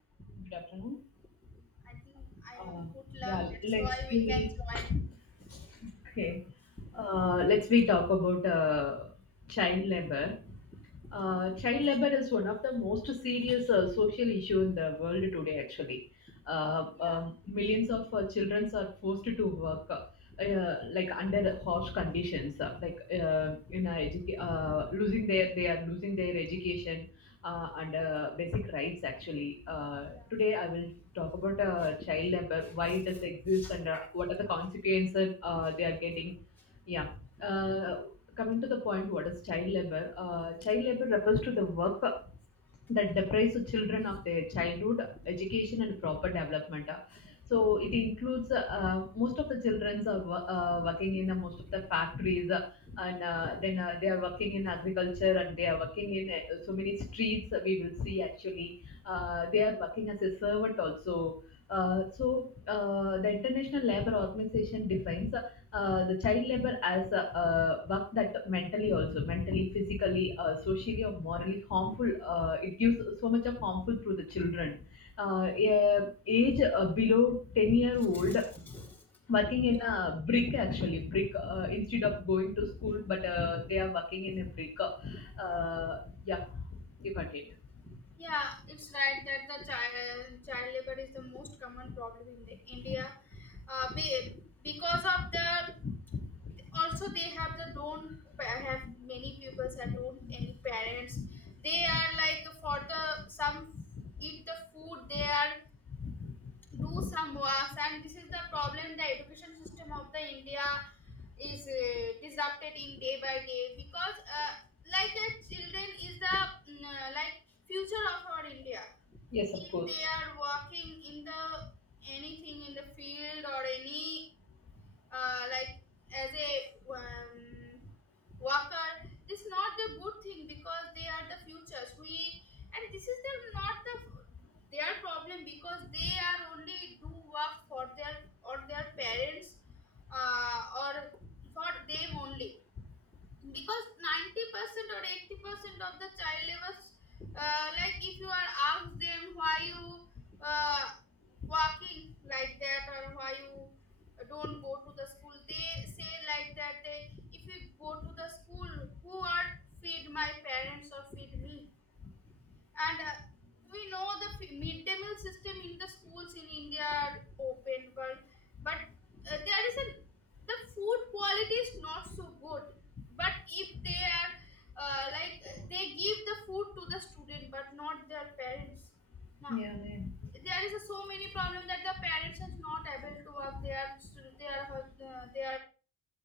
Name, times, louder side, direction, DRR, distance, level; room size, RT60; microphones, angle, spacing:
voice 1, 0.4-1.0 2.5-2.9 3.2-4.5 4.7-5.0 5.5-6.4 6.9-9.1 9.5-10.3 11.1-16.0 16.5-20.0 20.4-27.1 27.4-36.4 36.9-37.1 37.4-38.1 38.4-42.2 42.9-47.2 47.5-52.6 53.0-61.3 61.7-78.5 79.3-86.4 87.0-87.4 99.8-100.0 101.1-101.2 106.0-106.3 106.7-107.1 119.3-120.1 161.3-161.4 179.5-180.1, left 4 dB, 35° left, 3 dB, 2.1 m, -31 dB
voice 2, 1.8-3.4 3.8-5.0 5.5-5.6 6.8-7.0 10.2-10.5 11.0-11.1 11.6-11.7 15.2-15.3 17.0-17.2 22.6-22.7 24.5-24.6 30.0-30.3 31.8-31.9 33.5-34.0 37.6-37.7 47.1-47.2 51.7-51.8 78.1-78.4 79.7-79.9 88.2-103.6 104.2-105.5 106.7-110.9 111.4-114.6 114.8-117.3 117.7-118.9 119.5-121.6 122.0-124.2 125.1-125.7 126.1-127.8 128.4-134.2 134.7-138.2 138.4-139.5 140.1-141.1 141.6-142.5 143.4-146.9 147.3-150.0 150.4-150.9 151.5-153.7 154.2-157.0 157.5-159.5 159.8-161.6 162.7-163.2 163.7-168.2 168.6-168.8 169.2-169.9 170.5-172.6 173.1-178.7 179.4-179.6 180.3-185.6, left 3 dB, 5° left, -4 dB, 4.5 m, -38 dB
13.0 x 8.3 x 3.7 m, 0.34 s
cardioid pair, 95°, 38 cm